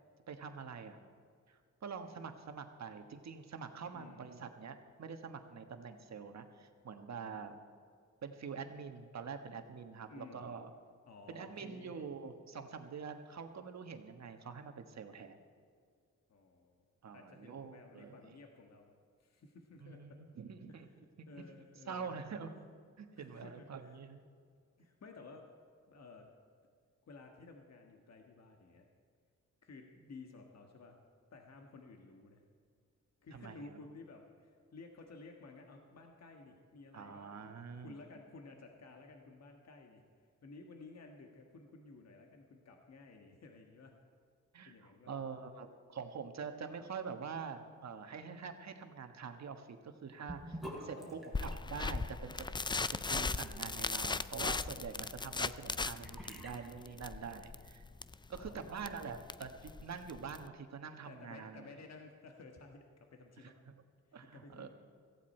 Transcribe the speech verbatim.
จะไปทำอะไรอ่ะก็ลองสมัครสมัครไปจริงๆสมัครเข้ามาบริษัทเนี้ยไม่ได้สมัครในตำแหน่งเซลล์นะเหมือนแบบเป็นฟิลแอดมินตอนแรกเป็นแอดมินครับแล้วก็อืมอืมอ๋อเป็นแอดมินอยู่สองสามเดือนเขาก็ไม่รู้เห็นยังไงเขาให้มาเป็นเซลล์แทนอ๋ออ่าอาจจะเป็โยนแบบกเลยความเงียบของเรา อืม เออเออ เศร้าแล้วเห็นแววในความเงียบไม่แต่ว่าเออเวลาที่ทำงานอยู่ใกล้ที่บ้านอย่างเงี้ยคือดีสำหรับเราใช่ป่ะแต่ห้ามคนอื่นรู้นะคือทำไมถ้ารู้ปุ๊บอ่ะนี่แบบเรียกเขาจะเรียกมางั้นเอาบ้านใกล้นี่มีอะไรอ่ก็าคุณละกันคุณจัดการละกันคุณบ้านใกล้นี่วันนี้วันนี้งานดึกคุณคุณอยู่หน่อยละกันคุณกลับง่ายนี่อะไรอย่างงี้ป่ะเป็นอย่างนั้นเออป่ะของผมจะจะไม่ค่อยแบบว่าเอ่อให้ให้ให้ให้ทำงานค้างที่ออฟฟิศก็คือถ้าเสร็จปุ๊บกลับได้จะเป็นจะคุยสั่งงานในไลน์เพราะว่าส่วนใหญ่มันจะทำใบเสนอทางในมือถือได้นู่นนี่นั่นได้ก็คือกลับบ้านนั่นแหละแต่นั่งอยู่บ้านบางทีก็นั่งแต่แต่ไม่ทำงานแต่ไม่ได้นั่งเออใช่กลับไปทำที่บ้านก็ไม่เออดี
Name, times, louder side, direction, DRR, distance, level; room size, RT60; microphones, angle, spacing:
voice 1, 0.3-1.0 1.5-7.5 8.2-10.7 11.3-15.4 17.0-18.4 19.8-20.9 21.2-21.4 21.9-22.5 23.0-24.2 33.3-33.8 36.9-38.0 44.5-52.6 52.9-57.8 58.3-61.7 63.4-63.5 64.1-64.7, right 6 dB, 65° right, 7 dB, 1.4 m, -45 dB
voice 2, 3.9-4.3 10.1-10.5 11.1-12.1 16.3-16.8 17.1-18.9 19.2-20.2 20.7-21.0 21.3-22.2 23.2-24.0 24.8-25.5 25.9-26.3 27.0-28.9 29.6-31.0 31.3-32.4 33.2-37.5 37.8-40.0 40.4-44.0 44.6-45.1 50.9-51.6 58.4-59.1 61.0-63.6 64.1-64.7, left 3 dB, 60° left, 3 dB, 1.7 m, -55 dB
Sink (filling or washing) / Bathtub (filling or washing), 50.3-57.6, equal, ahead, 3.5 m, -52 dB
sound 1, 51.3-60.5, left 4 dB, 15° left, 0.4 m, -38 dB
17.5 x 15.0 x 4.4 m, 2.1 s
cardioid pair, 90°, 29 cm